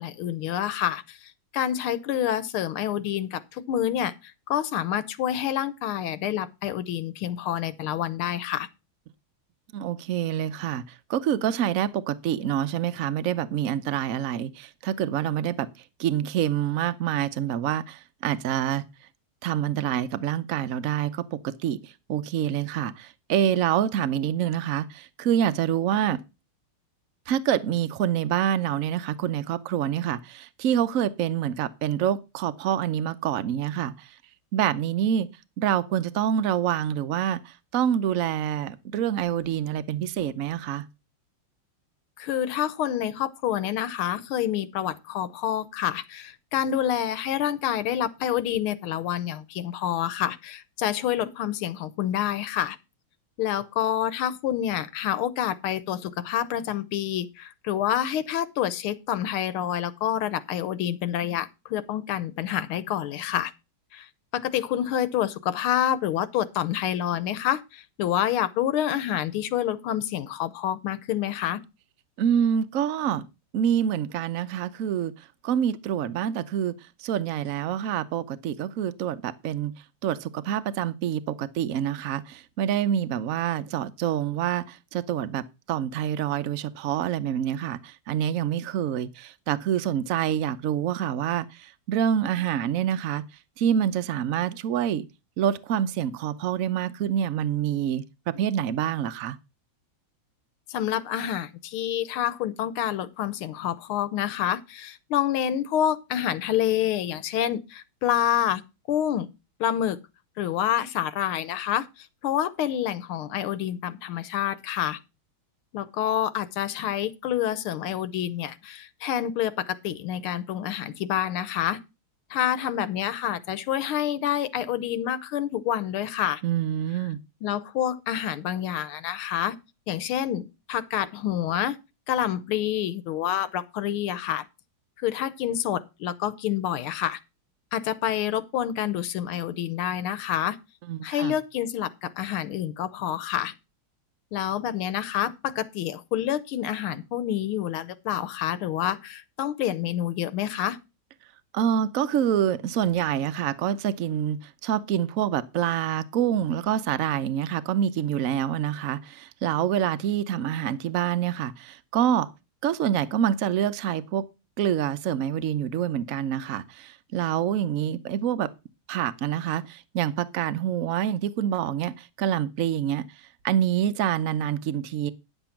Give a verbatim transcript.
รายอื่นเยอะอะค่ะการใช้เกลือเสริมไอโอดีนกับทุกมื้อเนี่ยก็สามารถช่วยให้ร่างกายอะได้รับไอโอดีนเพียงพอในแต่ละวันได้ค่ะ อืมโอเคเลยค่ะก็คือก็ใช้ได้ปกติเนาะใช่ไหมคะไม่ได้แบบมีอันตรายอะไรถ้าเกิดว่าเราไม่ได้แบบกินเค็มมากมายจนแบบว่าอาจจะทำอันตรายกับร่างกายเราได้ก็ปกติโอเคเลยค่ะเอแล้วถามอีกนิดหนึ่งนะคะคืออยากจะรู้ว่าถ้าเกิดมีคนในบ้านเราเนี่ยนะคะคนในครอบครัวเนี่ยค่ะที่เขาเคยเป็นเหมือนกับเป็นโรคคอพอกอันนี้มาก่อนอย่างเงี้ยค่ะ แบบนี้นี่เราควรจะต้องระวังหรือว่าต้องดูแลเรื่องไอโอดีนอะไรเป็นพิเศษไหมอะคะคือถ้าคนในครอบครัวเนี่ยนะคะเคยมีประวัติคอพอกค่ะการดูแลให้ร่างกายได้รับไอโอดีนในแต่ละวันอย่างเพียงพอค่ะจะช่วยลดความเสี่ยงของคุณได้ค่ะแล้วก็ถ้าคุณเนี่ยหาโอกาสไปตรวจสุขภาพประจำปีหรือว่าให้แพทย์ตรวจเช็คต่อมไทรอยด์แล้วก็ระดับไอโอดีนเป็นระยะเพื่อป้องกันปัญหาได้ก่อนเลยค่ะปกติคุณเคยตรวจสุขภาพหรือว่าตรวจต่อมไทรอยด์ไหมคะหรือว่าอยากรู้เรื่องอาหารที่ช่วยลดความเสี่ยงคอพอกมากขึ้นไหมคะ อืมก็มีเหมือนกันนะคะคือก็มีตรวจบ้างแต่คือส่วนใหญ่แล้วอะค่ะปกติก็คือตรวจแบบเป็นตรวจสุขภาพประจำปีปกติอะนะคะไม่ได้มีแบบว่าเจาะจงว่าจะตรวจแบบต่อมไทรอยด์โดยเฉพาะอะไรแบบเนี้ยค่ะอันเนี้ยยังไม่เคยแต่คือสนใจอยากรู้อะค่ะว่าเรื่องอาหารเนี่ยนะคะที่มันจะสามารถช่วยลดความเสี่ยงคอพอกได้มากขึ้นเนี่ยมันมีประเภทไหนบ้างเหรอคะสำหรับอาหารที่ถ้าคุณต้องการลดความเสี่ยงคอพอกนะคะลองเน้นพวกอาหารทะเลอย่างเช่นปลากุ้งปลาหมึกหรือว่าสาหร่ายนะคะเพราะว่าเป็นแหล่งของไอโอดีนตามธรรมชาติค่ะแล้วก็อาจจะใช้เกลือเสริมไอโอดีนเนี่ยแทนเกลือปกติในการปรุงอาหารที่บ้านนะคะถ้าทำแบบเนี้ยค่ะจะช่วยให้ได้ไอโอดีนมากขึ้นทุกวันด้วยค่ะ อืม แล้วพวกอาหารบางอย่างอะนะคะอย่างเช่นผักกาดหัวกะหล่ำปลีหรือว่าบรอกโคลีอะค่ะคือถ้ากินสดแล้วก็กินบ่อยอะค่ะอาจจะไปรบกวนการดูดซึมไอโอดีนได้นะคะอืมให้ค่ะ เลือกกินสลับกับอาหารอื่นก็พอค่ะแล้วแบบเนี้ยนะคะปกติอะคุณเลือกกินอาหารพวกนี้อยู่แล้วหรือเปล่าคะหรือว่าต้องเปลี่ยนเมนูเยอะไหมคะ เออก็คือส่วนใหญ่อะค่ะก็จะกินชอบกินพวกแบบปลากุ้งแล้วก็สาหร่ายอย่างเงี้ยค่ะก็มีกินอยู่แล้วอะนะคะแล้วเวลาที่ทำอาหารที่บ้านเนี่ยค่ะก็ก็ส่วนใหญ่ก็มักจะเลือกใช้พวกเกลือเสริมไอโอดีนอยู่ด้วยเหมือนกันน่ะค่ะแล้วอย่างงี้ไอ้พวกแบบผักอะนะคะอย่างผักกาดหัวอย่างที่คุณบอกเงี้ยกะหล่ำปลีอย่างเงี้ยอันนี้จะนานๆกินที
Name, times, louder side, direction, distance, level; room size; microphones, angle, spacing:
voice 1, 0.0-8.7 42.2-52.8 53.4-63.5 63.9-71.6 100.7-108.6 108.9-109.3 109.6-110.0 110.4-115.0 115.7-121.8 122.3-126.4 127.4-129.5 129.9-131.8 132.1-134.4 135.0-137.2 137.7-140.6 141.0-143.5 144.3-150.8, left 11 dB, 85° left, 1.7 m, -28 dB
voice 2, 9.7-15.7 16.0-18.9 19.4-26.2 27.3-34.2 34.5-35.3 35.6-40.8 72.2-73.3 73.5-76.7 77.0-79.7 80.0-93.2 93.6-95.1 95.4-99.4 126.4-127.2 140.9-141.4 151.5-162.3 162.6-164.3 164.6-168.5 168.9-175.1, right 10 dB, 85° right, 0.7 m, -26 dB
10.0 x 6.8 x 5.8 m
omnidirectional pair, 2.3 m